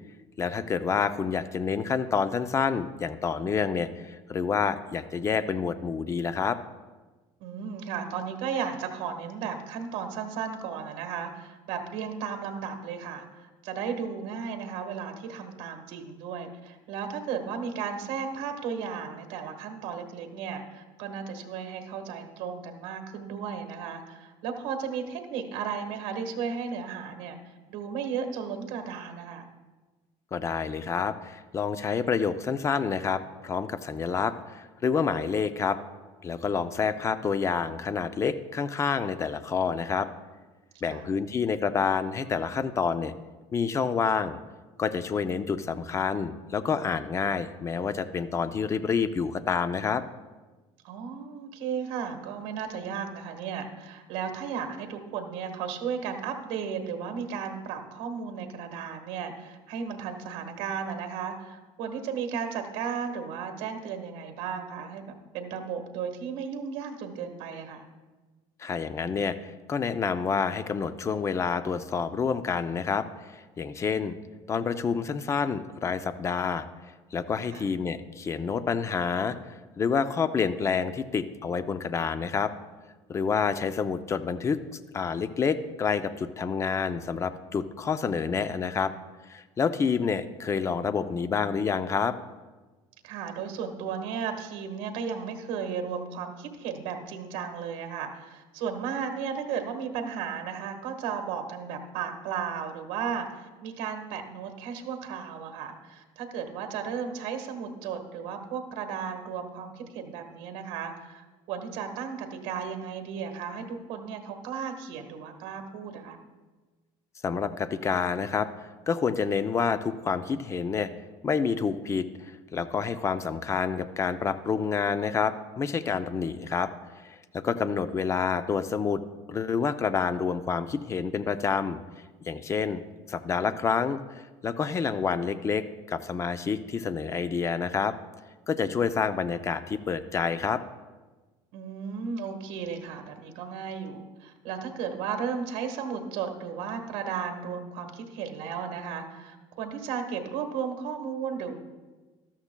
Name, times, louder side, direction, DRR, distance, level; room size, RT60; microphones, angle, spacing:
voice 1, 0.4-6.6 30.3-35.8 36.2-40.1 40.8-43.1 43.5-44.4 44.8-50.0 68.6-74.2 74.5-76.7 77.1-79.4 79.8-82.5 83.1-84.6 84.9-88.9 89.3-92.1 117.2-118.5 118.9-120.9 121.2-126.7 127.0-129.0 129.3-131.8 132.2-132.8 133.1-134.0 134.4-138.0 138.5-140.6, left 6 dB, 25° left, 12 dB, 0.4 m, -28 dB
voice 2, 7.4-29.4 40.8-41.1 50.8-67.9 77.5-77.6 93.0-116.2 138.8-139.1 141.5-151.5, right 6 dB, 75° right, 6 dB, 1.4 m, -35 dB
13.0 x 13.0 x 2.2 m, 1.3 s
cardioid pair, 135°, 13 cm